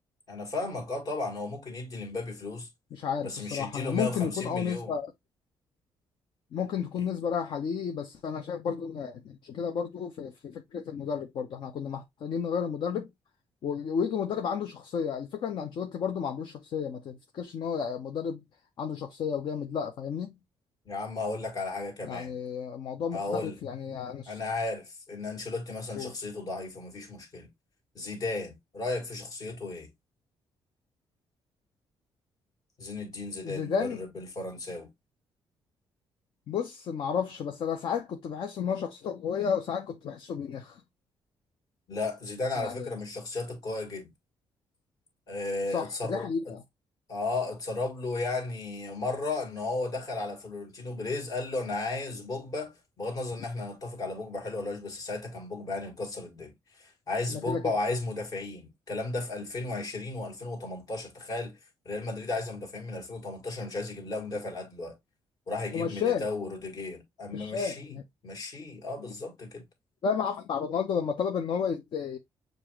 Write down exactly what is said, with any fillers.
انا فاهمك، اه طبعا هو ممكن يدي لمبابي فلوس، مش عارف بس مش الصراحة، يديله يعني ممكن يكون مية وخمسين اه مليون. نسبة، ممكن تكون نسبة رايحة ليه، بس أنا شايف برضو إن مش كده برضو في, في فكرة المدرب. برضو إحنا كنا محتاجين نغير المدرب و- ويجي مدرب عنده شخصية. الفكرة إن أنشيلوتي برضو ما عندوش شخصية، ما تفتكرش إن هو مدرب عنده شخصية وجامد، لا فاهمني. يا عم اقول لك على حاجه يعني كمان. الموضوع مختلف، اقول يعني أنا انا ش- عارف ان انشيلوتي مثلا شخصيته ضعيفه، مفيش مشكله. زيدان رايك في شخصيته ايه؟ زين الدين زيدان زيدان، المدرب الفرنساوي. بص معرفش، بس أنا ساعات كنت بحس إن هو شخصيته قوية وساعات كنت بحسه بينخ. لا زيدان على فكره يعني من الشخصيات القويه جدا. آه، صح، دي اتسرب. حقيقة. اه اتسرب له يعني مره ان هو دخل على فلورنتينو بيريز قال له انا عايز بوجبا، بغض النظر ان احنا نتفق على بوجبا حلو ولا لا، بس ساعتها كان بوجبا يعني مكسر الدنيا. عايز ده كده بوجبا كده. وعايز مدافعين، الكلام ده في ألفين وعشرين و2018. تخيل ريال مدريد عايز مدافعين من ألفين وتمنتاشر، مش عايز يجيب لها مدافع لحد دلوقتي، وراح يجيب ومشاه. ميليتاو وروديجير، اما مشاه. مشيه مشيه اه بالظبط كده. زي ما عمل مع رونالدو لما طلب ان هو يت-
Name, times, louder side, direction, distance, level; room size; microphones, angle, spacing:
voice 1, 0.3-2.7 3.2-4.9 20.9-22.3 23.1-23.6 24.3-27.5 28.0-29.9 32.8-34.9 41.9-44.1 45.3-46.3 47.1-61.6 61.9-65.0 65.5-68.0 68.2-69.6, left 2 dB, 45° left, 1.9 m, -34 dB
voice 2, 2.9-5.1 6.5-13.1 13.6-18.4 18.8-20.4 22.0-24.4 25.9-26.1 33.4-34.0 36.5-40.8 42.6-42.9 45.7-46.6 57.3-57.6 65.7-66.3 67.3-68.0 70.0-72.2, left 7 dB, 60° left, 0.7 m, -32 dB
6.8 x 2.6 x 3.0 m
cardioid pair, 135°, 9 cm